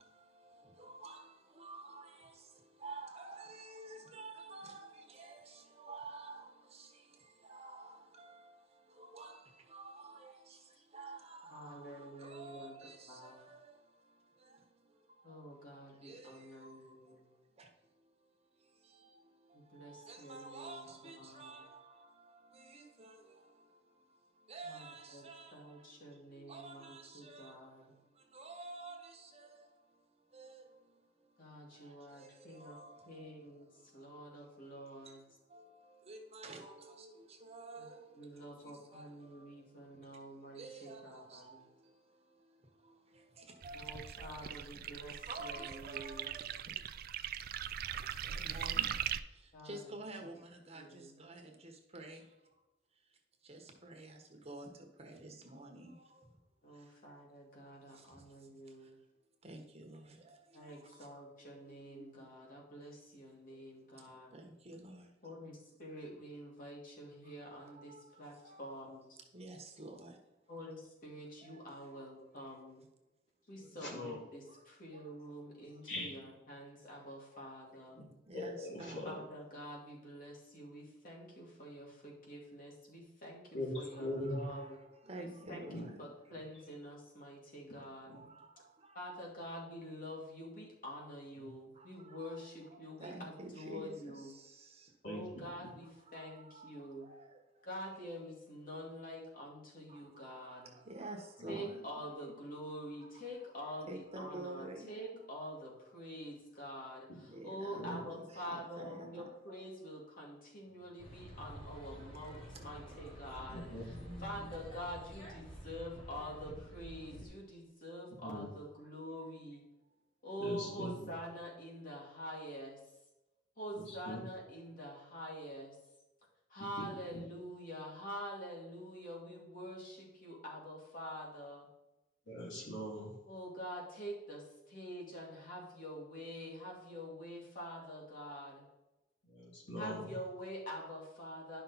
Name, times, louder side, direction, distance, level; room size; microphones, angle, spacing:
voice 1, 1.6-2.1 2.8-4.9 5.2-5.4 5.8-6.4 7.5-8.4 9.1-9.3 9.7-10.2 10.9-11.4 11.7-11.8 12.2-12.9 13.2-13.5 16.0-16.3 20.1-21.6 22.7-22.8 24.5-25.5 26.5-27.5 28.3-29.0 29.3-29.4 30.3-30.5 32.6-33.0 35.5-35.6 36.1-37.1 37.5-37.9 38.9-39.0 40.6-41.1 43.6-44.1 45.3-46.5 48.4-48.9 49.7-50.3 50.7-50.8 51.2-51.4 51.9-52.2 53.5-53.6 53.9-54.1 54.5-54.7 55.0-55.9 59.4-59.6 59.9-60.0 64.3-65.0 69.3-70.1 78.3-79.2 85.1-85.9 93.0-93.9 100.9-101.2 101.4-101.8 103.9-104.9 107.3-109.2 113.9-114.4, right 2 dB, 35° right, 1.3 m, -48 dB
voice 2, 11.5-13.4 15.2-17.3 19.5-21.5 24.6-28.0 31.4-32.8 33.1-35.2 37.8-37.9 38.2-41.7 43.7-46.4 49.5-49.9 50.7-51.2 56.6-59.0 60.5-64.4 65.2-69.2 70.5-72.8 73.5-78.0 79.0-84.8 85.2-88.3 88.9-94.3 95.0-97.1 97.6-100.8 101.5-119.6 120.2-122.8 123.6-125.8 126.5-131.7 133.3-138.7 139.8-141.6, equal, 50° left, 2.4 m, -47 dB
sound 1, 43.6-49.2, right 9 dB, 55° right, 0.4 m, -40 dB
voice 3, 73.6-74.2 75.9-76.1 78.0-78.1 78.3-79.1 83.5-84.4 85.7-85.8 88.0-88.2 91.4-91.5 95.0-95.2 101.4-101.6 107.1-107.2 107.8-108.0 110.7-110.8 113.5-113.8 118.2-118.5 120.4-121.1 123.8-124.2 126.6-127.2 132.3-133.1 139.2-140.1, left 1 dB, 70° left, 2.8 m, -42 dB
Embankment Pier - Waiting for boat, 111.0-117.2, equal, 30° left, 1.8 m, -50 dB
11.0 x 5.9 x 4.1 m
head